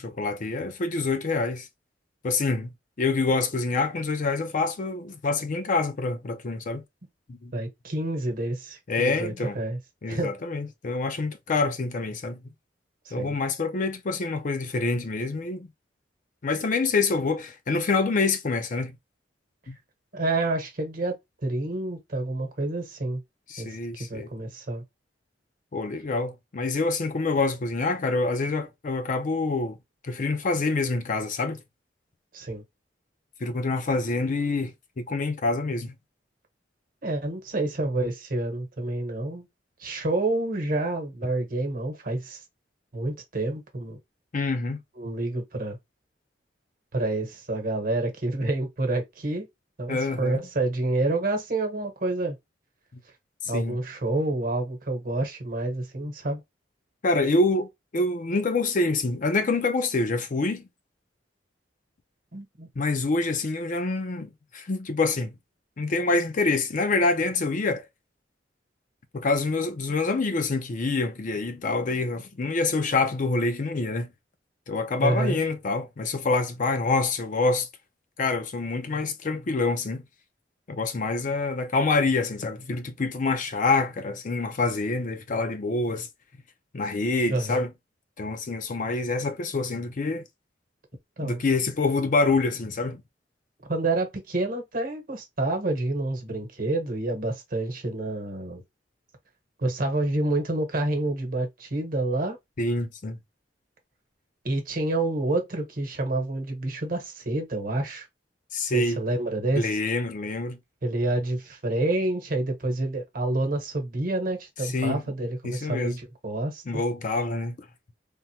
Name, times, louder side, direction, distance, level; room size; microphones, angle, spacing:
voice 1, 0.0-1.7 2.2-6.8 7.3-7.6 8.9-9.6 10.0-12.4 13.1-15.7 16.4-19.0 19.7-19.8 23.5-24.3 25.7-29.8 30.0-31.6 33.4-35.9 44.3-44.8 49.9-50.4 53.5-53.8 57.0-57.7 57.9-60.6 62.8-65.3 65.8-67.9 69.1-74.1 74.7-77.7 78.2-80.0 80.7-86.1 86.7-87.7 88.2-90.2 91.2-93.0 102.6-103.2 108.5-109.0 109.5-110.6 114.6-115.0 115.4-116.0 116.7-117.6, left 3 dB, 45° left, 0.5 m, -26 dB
voice 2, 7.5-9.8 10.1-10.3 13.0-13.4 20.1-21.1 21.4-23.2 23.6-23.7 24.1-24.8 32.3-32.6 37.0-39.5 39.8-42.4 42.9-44.0 45.0-45.8 46.9-49.5 49.8-52.3 53.5-56.4 62.3-62.7 75.0-75.4 87.3-87.6 91.2-91.4 93.7-98.6 99.6-102.4 104.4-108.1 108.7-109.8 110.8-116.8, right 2 dB, 50° right, 1.0 m, -28 dB
3.5 x 2.1 x 2.8 m
head